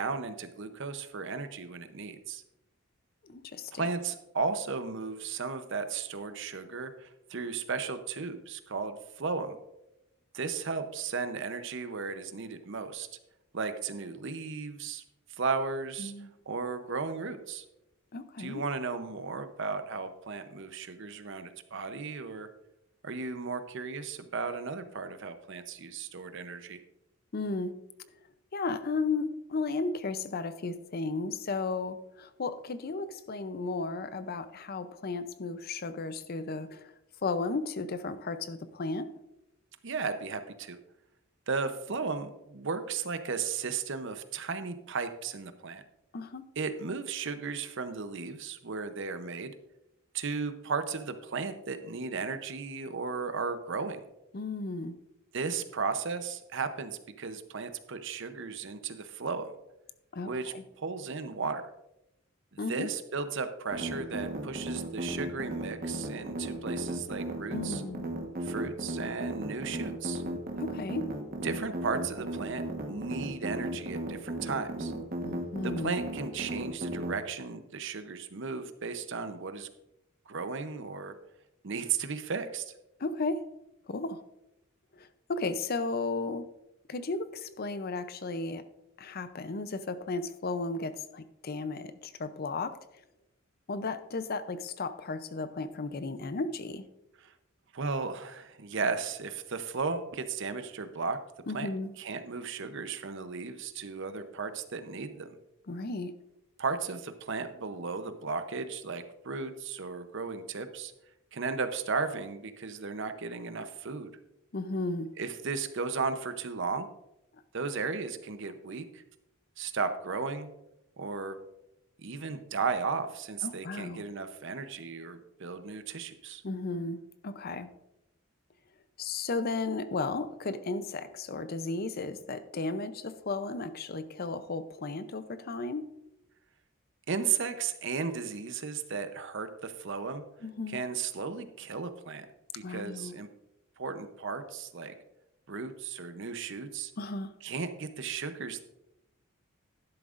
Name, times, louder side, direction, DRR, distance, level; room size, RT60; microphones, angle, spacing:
voice 1, 0.0-2.4 3.7-9.6 10.3-13.1 13.5-15.0 15.4-16.1 16.5-17.6 18.4-22.5 23.0-26.8 39.8-40.8 41.5-45.8 46.6-49.5 50.1-54.0 55.3-59.5 60.2-61.6 62.5-67.8 68.4-70.2 71.4-72.6 72.9-74.9 75.6-79.7 80.3-81.2 81.6-82.7 97.2-97.3 97.7-101.2 101.5-101.7 102.0-105.3 106.6-110.9 111.3-114.1 115.2-116.9 117.5-119.0 119.6-120.5 121.0-121.4 122.0-126.4 137.1-140.2 140.7-142.3 142.5-143.3 143.8-144.9 145.5-146.9 147.4-148.6, right 4 dB, 60° right, 10 dB, 0.8 m, -35 dB
voice 2, 3.2-3.9 16.0-16.3 18.1-18.6 27.3-27.7 28.5-36.9 37.2-39.1 46.1-46.4 54.3-55.0 60.1-60.6 62.6-62.9 67.5-68.1 70.6-71.1 75.2-75.9 83.0-83.4 83.9-84.2 85.0-86.5 86.9-88.6 89.0-92.8 93.7-96.8 101.5-101.9 105.7-106.1 114.5-115.1 123.4-124.0 126.4-127.7 129.0-135.8 140.4-140.8 142.6-143.1 147.0-147.3, left 3 dB, 45° left, 12 dB, 0.6 m, -34 dB
sound 1, 63.7-77.1, right 1 dB, 45° right, 1.3 m, -35 dB
12.0 x 11.0 x 2.5 m, 0.88 s
head